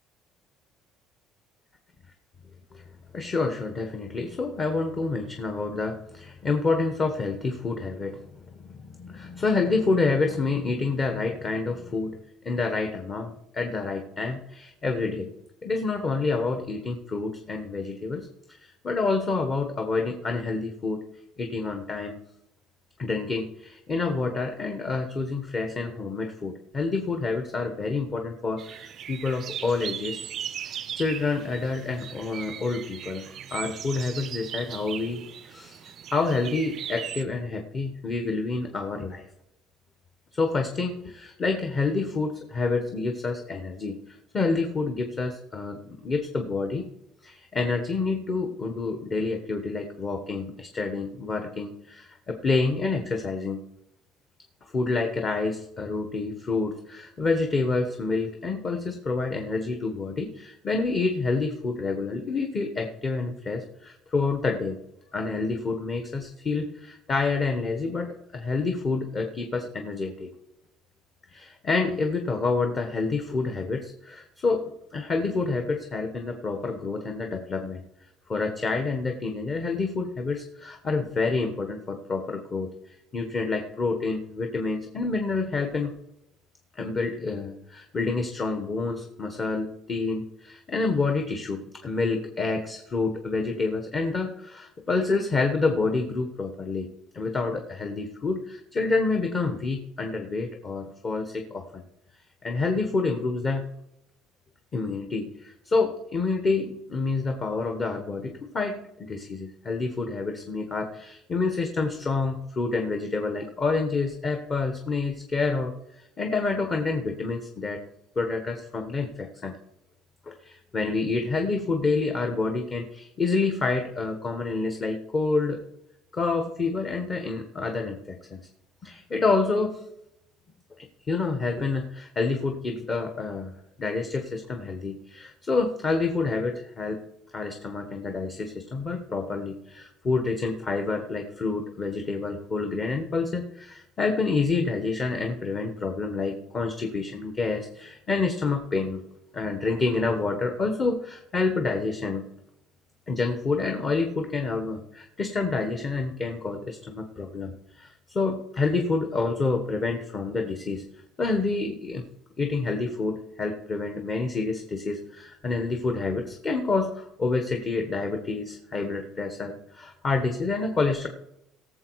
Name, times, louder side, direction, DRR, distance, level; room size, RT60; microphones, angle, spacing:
voice 1, 3.1-8.2 8.5-12.2 12.4-15.3 15.6-18.3 18.8-21.0 21.4-22.2 23.0-30.2 30.6-39.3 40.4-46.9 47.2-53.6 54.7-64.8 65.1-70.3 71.3-77.8 78.3-82.7 83.1-85.9 86.7-96.9 97.1-101.8 102.4-103.7 104.7-108.8 109.1-115.7 116.2-117.8 118.2-119.6 120.3-125.6 126.1-128.4 128.8-129.8 131.1-137.0 137.3-149.0 149.3-152.3 153.1-160.8 161.2-162.0 162.4-171.1, left 3 dB, 25° left, 4 dB, 1.2 m, -28 dB
sound 1, 28.6-37.2, right 9 dB, 40° right, 0.5 m, -38 dB
17.5 x 7.1 x 4.6 m, 0.80 s
cardioid pair, 160°, 0 cm